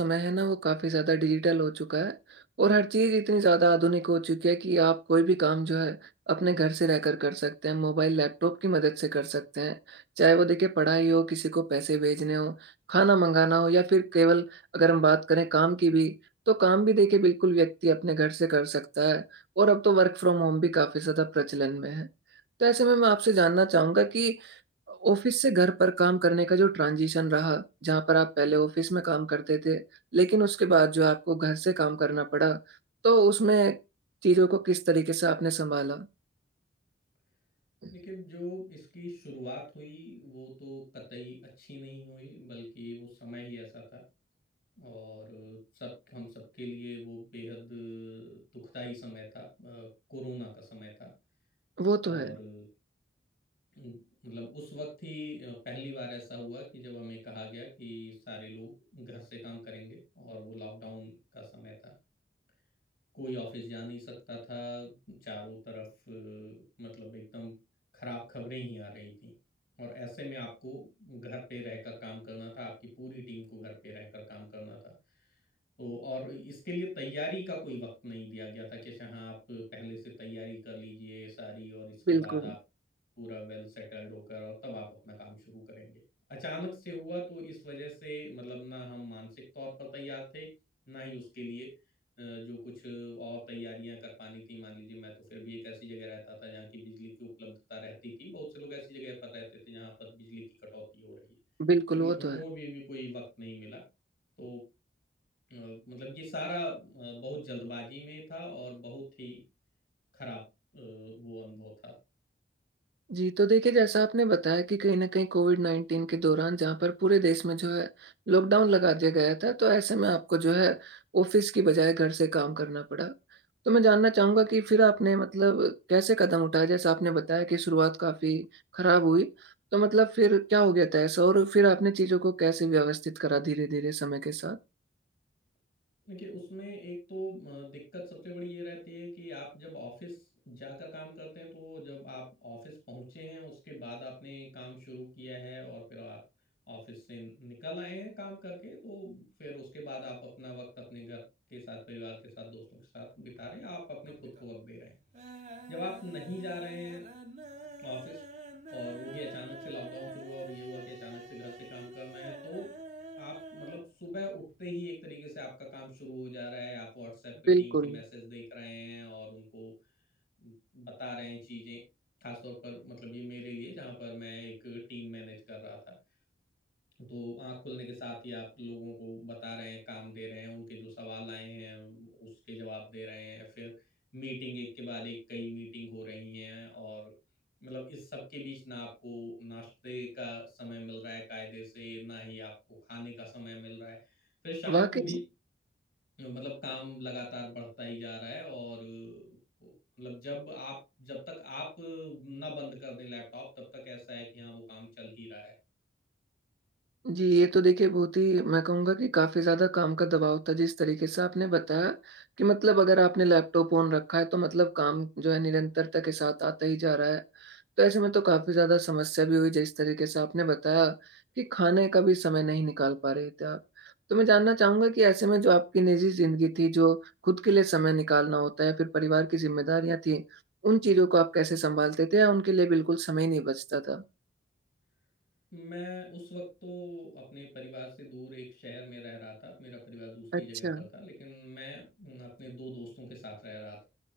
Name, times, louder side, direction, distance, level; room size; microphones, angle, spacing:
voice 1, 0.0-2.2 2.6-6.0 6.3-9.8 10.2-12.6 12.9-16.2 16.5-19.2 19.6-22.1 22.6-24.4 24.9-29.8 30.1-32.6 33.0-33.8 34.2-36.1 37.8-37.9 51.8-52.4 82.1-82.5 101.6-102.4 113.1-117.9 118.3-123.1 123.7-128.5 128.7-129.3 129.7-134.6 167.5-168.0 194.7-194.9 207.0-212.0 212.4-221.0 221.4-223.6 224.1-227.0 227.2-230.2 230.6-234.0 240.3-240.9, right 4 dB, 60° right, 0.5 m, -24 dB
voice 2, 37.9-44.0 44.8-51.1 52.0-52.7 53.7-54.0 54.2-61.9 63.1-67.5 67.9-69.3 69.8-74.9 75.8-82.6 83.2-86.0 86.3-90.5 90.9-91.7 92.2-100.4 100.7-101.3 101.9-103.8 104.4-104.6 105.5-109.4 110.1-110.4 110.7-111.9 136.1-146.2 146.7-151.2 151.5-152.6 152.9-154.9 155.7-157.0 157.8-158.2 158.7-162.7 163.2-169.7 170.4-171.8 172.2-175.9 177.0-183.7 184.1-187.1 187.6-192.5 192.8-194.0 194.4-195.2 196.2-199.7 200.0-205.5 235.5-243.8, left 1 dB, 55° left, 6.1 m, -43 dB
Kalyani - Kampitam, 153.1-153.7 154.0-154.5 154.8-163.9 164.2-164.3 164.6-164.7, right 2 dB, 40° right, 2.1 m, -47 dB
19.5 x 8.8 x 2.3 m
head